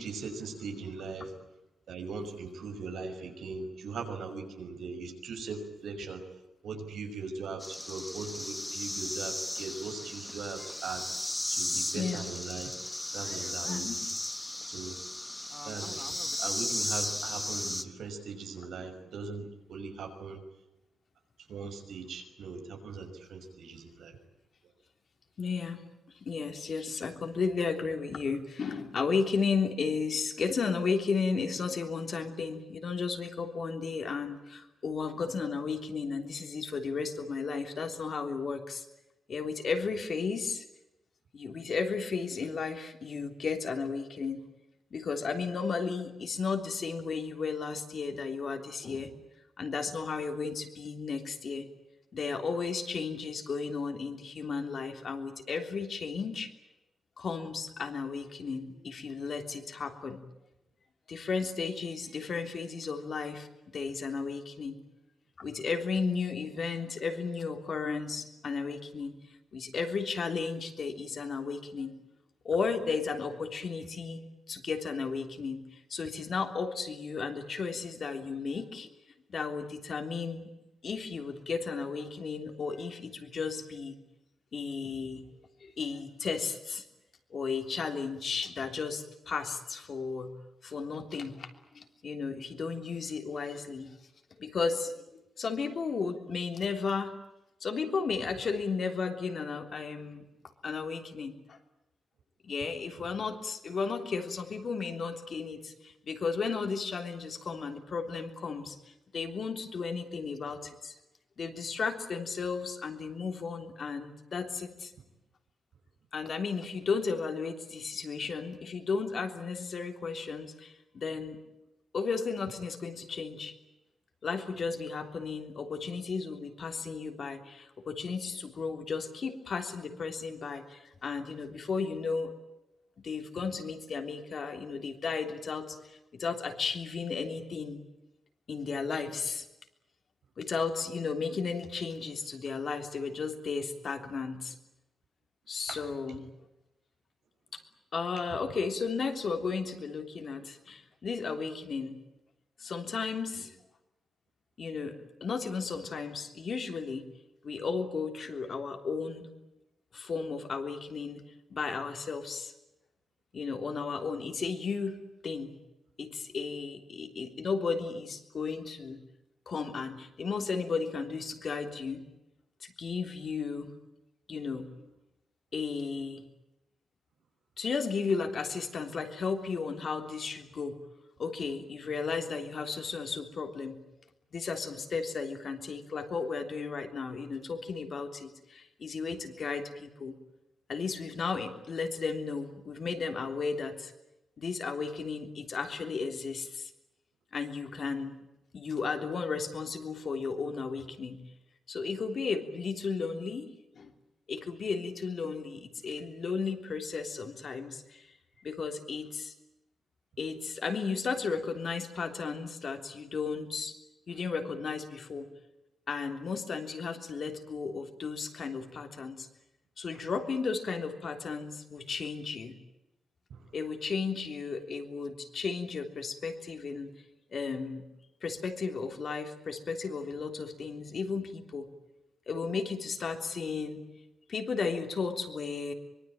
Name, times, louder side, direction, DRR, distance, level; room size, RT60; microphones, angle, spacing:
voice 1, 0.0-1.4 1.9-6.2 6.6-11.1 11.5-12.7 13.1-14.1 14.7-15.0 15.6-20.4 21.5-24.2 145.7-145.8 153.4-153.5 223.3-223.5, right 4 dB, 85° right, 5 dB, 5.8 m, -40 dB
sound 1, 7.6-17.8, left 1 dB, 10° left, 1.3 m, -35 dB
voice 2, 13.7-14.0 25.4-25.8 26.2-38.8 39.3-40.6 41.3-44.4 44.9-49.1 49.6-51.7 52.1-56.5 57.2-60.2 61.1-63.5 63.7-64.8 65.4-69.1 69.5-71.9 72.4-74.2 74.5-78.9 79.3-80.5 80.8-83.9 84.5-85.2 85.6-86.8 87.3-90.3 90.6-91.5 91.7-93.9 94.4-97.1 97.6-100.3 100.6-101.6 102.4-108.8 109.1-110.9 111.4-114.9 116.1-121.4 121.9-123.5 124.2-132.3 133.0-137.8 138.5-139.4 140.4-144.6 145.5-146.3 147.5-147.6 147.9-152.0 152.6-153.5 154.6-157.1 157.4-159.3 159.9-161.2 161.5-162.5 163.3-165.6 166.0-169.0 169.5-172.1 172.6-173.7 174.3-174.9 175.5-176.3 177.6-180.8 181.2-183.8 184.3-190.2 190.7-193.9 194.4-196.7 197.3-198.1 198.5-201.2 201.7-203.9 204.3-208.1 208.4-209.3 210.2-213.8 214.1-215.3 215.9-219.3 219.8-222.6 223.5-226.9 227.3-227.9 228.2-231.6 232.3-233.8 234.3-235.7, left 5 dB, 45° left, 5 dB, 3.4 m, -34 dB
24.5 x 23.5 x 9.0 m, 0.96 s
wide cardioid pair, 165°, 0 cm